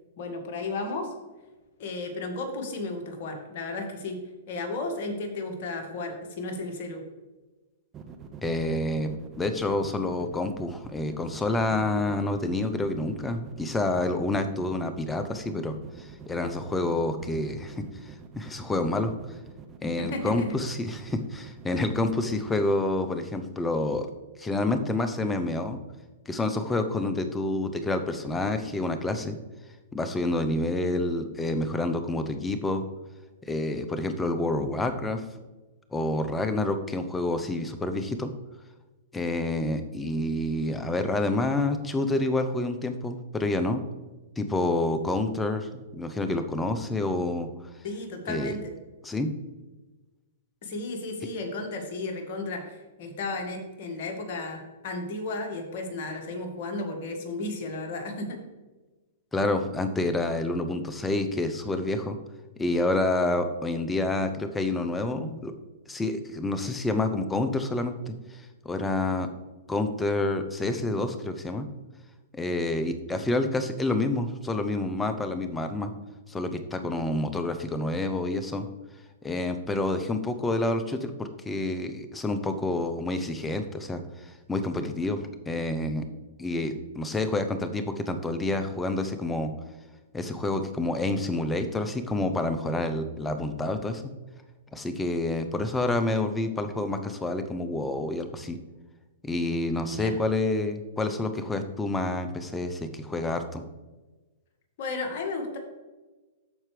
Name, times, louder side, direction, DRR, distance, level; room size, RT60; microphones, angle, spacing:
voice 1, 0.2-1.1 1.8-4.2 4.5-7.0 20.0-20.6 47.8-48.7 50.6-58.4 99.8-100.1 104.8-105.6, left 2 dB, 55° left, 3 dB, 1.8 m, -34 dB
sound 1, 7.9-22.8, right 7 dB, 25° right, 0.8 m, -45 dB
voice 2, 8.4-19.1 19.8-24.1 24.4-25.8 26.3-29.4 29.9-32.8 33.4-35.2 35.9-38.3 39.1-43.8 44.4-47.5 48.3-48.6 49.0-49.3 59.3-62.2 62.6-65.5 65.9-69.3 69.7-71.7 72.3-75.9 76.3-78.7 79.2-86.1 86.4-89.5 90.1-94.0 94.7-98.6 99.2-103.6, left 2 dB, 10° left, 8 dB, 0.7 m, -28 dB
13.5 x 4.5 x 3.3 m, 1.2 s
hypercardioid pair, 125°, 0 cm